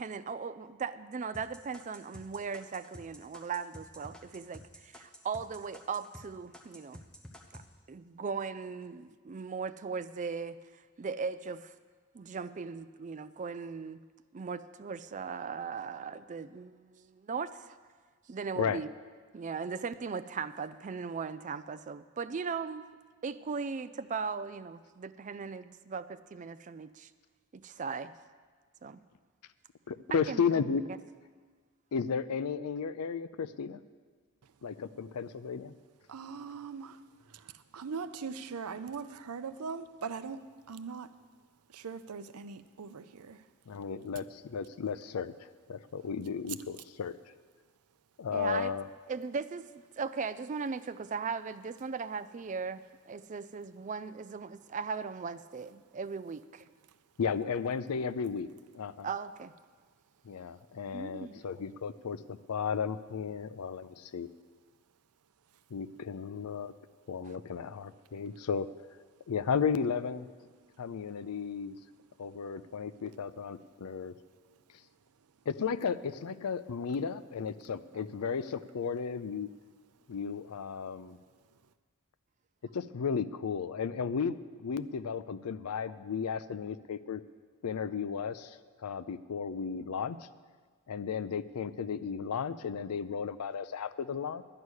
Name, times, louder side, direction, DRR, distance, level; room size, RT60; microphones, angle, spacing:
voice 1, 0.0-7.0 7.5-7.6 7.9-11.8 12.1-14.0 14.3-17.8 18.3-18.9 19.3-22.9 23.2-27.1 27.5-28.1 28.8-29.0 30.1-30.4 30.7-31.0 48.3-48.7 49.1-56.7 59.0-59.5 60.9-61.4 67.3-67.4, right 5 dB, 35° right, 12 dB, 0.4 m, -38 dB
sound 1, 1.3-6.3 6.5-7.7, equal, 5° left, 0.9 m, -50 dB
voice 2, 29.9-30.8 31.9-33.8 34.6-35.7 43.7-47.2 48.2-48.9 57.2-58.5 58.7-59.1 60.2-64.3 65.7-66.7 67.1-68.7 69.3-70.3 70.8-71.8 72.2-74.1 75.5-79.5 80.1-81.2 82.7-87.2 87.6-90.3 90.9-94.4, left 6 dB, 85° left, 14 dB, 0.5 m, -34 dB
voice 3, 36.1-37.0 37.3-41.1 41.7-43.4, right 5 dB, 85° right, 12 dB, 0.6 m, -41 dB
11.0 x 9.6 x 6.4 m, 1.5 s
head